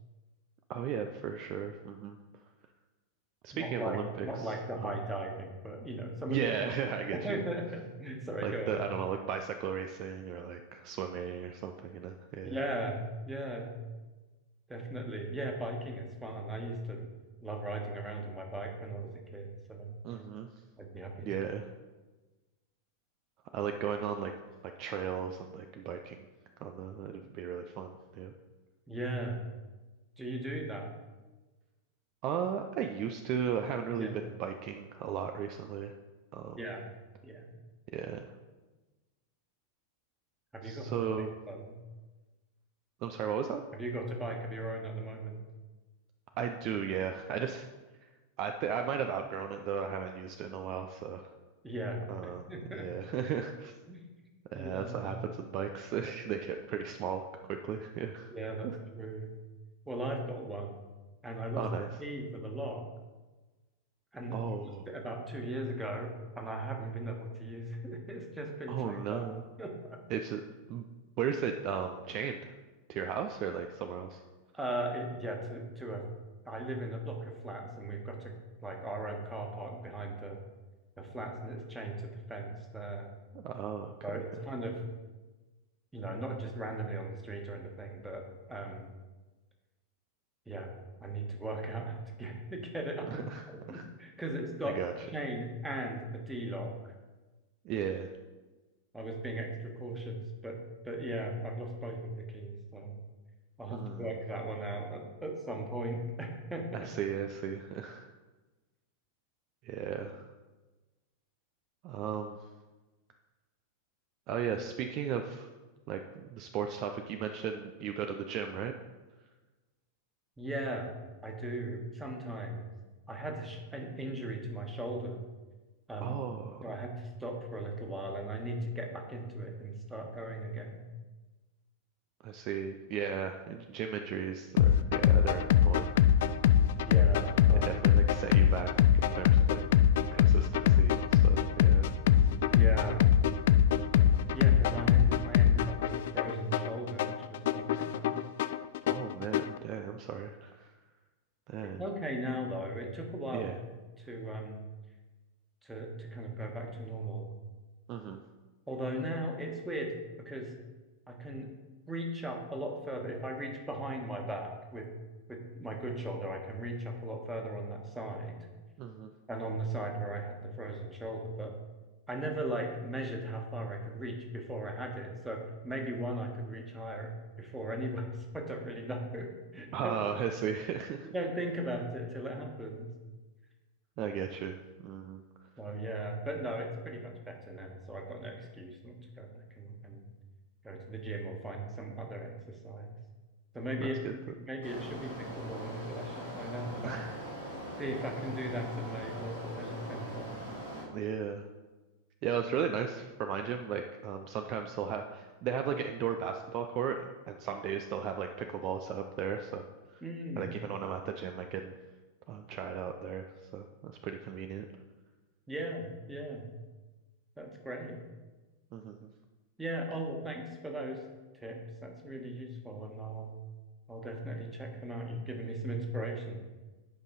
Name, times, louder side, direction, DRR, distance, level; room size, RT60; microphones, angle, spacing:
voice 1, 0.7-2.2 3.4-4.5 4.8-5.0 6.3-7.4 8.4-12.6 20.0-20.5 21.2-21.7 23.5-24.3 24.6-26.3 26.6-28.3 32.2-35.9 36.3-36.6 37.9-38.2 40.6-41.3 43.0-43.6 46.4-47.7 48.4-51.3 52.1-52.4 52.7-53.7 54.5-58.3 58.6-58.8 61.6-62.0 64.3-64.8 68.7-69.4 70.1-70.4 70.7-70.8 71.2-72.5 72.9-74.2 83.3-83.9 93.1-93.8 94.8-94.9 97.6-98.1 103.7-104.1 106.7-108.1 109.6-110.3 111.8-112.4 114.3-115.5 115.9-116.0 116.3-118.7 126.0-126.7 132.2-135.9 137.5-139.6 140.1-141.9 148.9-150.7 151.5-151.8 153.3-153.5 157.9-158.2 168.8-169.1 179.7-181.1 184.0-185.2 193.8-194.1 196.8-197.2 200.9-201.4 202.2-210.0 210.4-211.7 212.3-213.2 213.5-214.6 218.7-219.1, right 8 dB, 40° right, 6 dB, 0.5 m, -36 dB
voice 2, 3.5-6.5 6.8-8.8 12.4-13.8 14.7-17.1 17.4-19.9 20.8-21.3 28.9-29.5 30.2-30.9 34.0-34.1 36.6-36.9 37.2-37.5 40.5-41.8 43.7-45.4 51.6-52.9 53.9-54.0 54.5-55.2 58.3-59.4 59.9-60.8 61.2-61.7 62.0-62.8 64.1-64.4 64.9-66.1 66.3-69.3 69.6-70.0 74.5-76.0 76.4-78.3 78.6-80.4 81.0-83.1 84.0-84.8 85.9-88.2 88.5-88.9 90.5-90.7 91.0-94.8 95.1-96.7 98.9-100.6 100.8-103.0 103.6-106.9 120.4-120.9 121.2-122.7 123.1-125.2 125.9-126.2 126.6-130.8 136.8-137.7 142.5-143.1 144.3-148.2 151.8-154.6 155.6-157.4 158.7-160.5 161.1-161.5 161.9-164.9 165.3-168.4 169.3-171.5 172.1-177.1 177.4-178.1 178.3-179.9 181.0-182.9 185.6-190.0 190.6-193.0 193.5-197.0 197.8-200.3 210.0-210.5 215.5-216.5 217.4-218.0 219.6-221.0 221.3-223.3 223.9-226.4, right 1 dB, 5° right, 1 dB, 1.5 m, -38 dB
sound 1, 134.6-149.6, left 10 dB, 55° left, 0.3 m, -24 dB
gen loop, 194.6-200.8, equal, 80° right, 3.0 m, -42 dB
10.0 x 5.3 x 4.1 m, 1.2 s
figure-of-eight pair, 90°, 0 cm